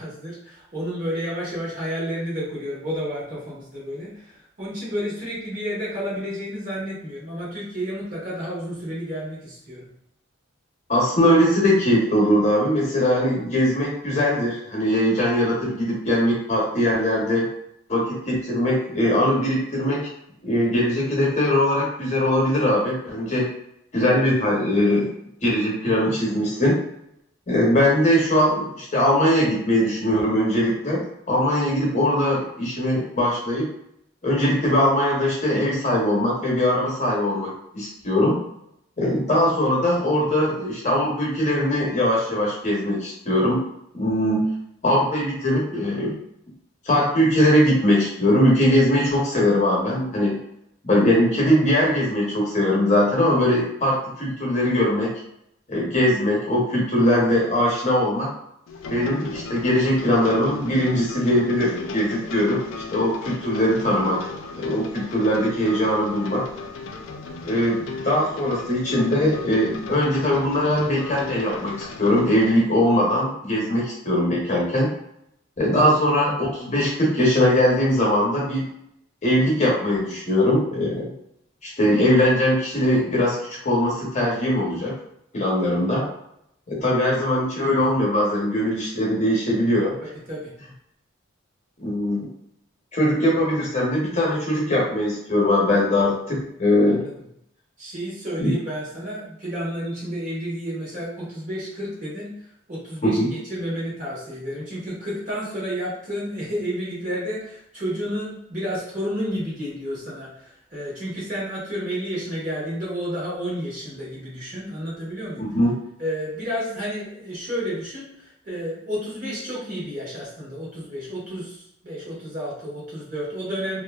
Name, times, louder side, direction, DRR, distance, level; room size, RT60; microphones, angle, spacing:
voice 1, 0.0-9.9 75.8-75.9 90.0-90.5 96.9-97.1 97.8-102.3 102.7-115.5 116.0-123.8, equal, 40° right, -7 dB, 1.1 m, -31 dB
voice 2, 10.9-17.5 17.9-20.1 20.4-23.5 23.9-25.1 25.4-26.8 27.5-33.7 34.2-38.4 39.0-43.6 43.9-44.5 44.8-46.2 46.8-50.4 50.8-55.1 55.7-58.3 58.9-64.2 64.6-66.5 67.4-74.9 75.6-78.7 79.2-81.1 81.6-84.9 85.3-86.1 86.7-89.9 91.8-92.2 92.9-97.0 98.4-98.5 103.0-103.3 115.4-115.7, left 1 dB, 35° left, -4 dB, 0.7 m, -21 dB
sound 1, 58.7-72.5, left 3 dB, 80° left, 0.4 m, -35 dB
2.6 x 2.4 x 2.3 m, 0.75 s
head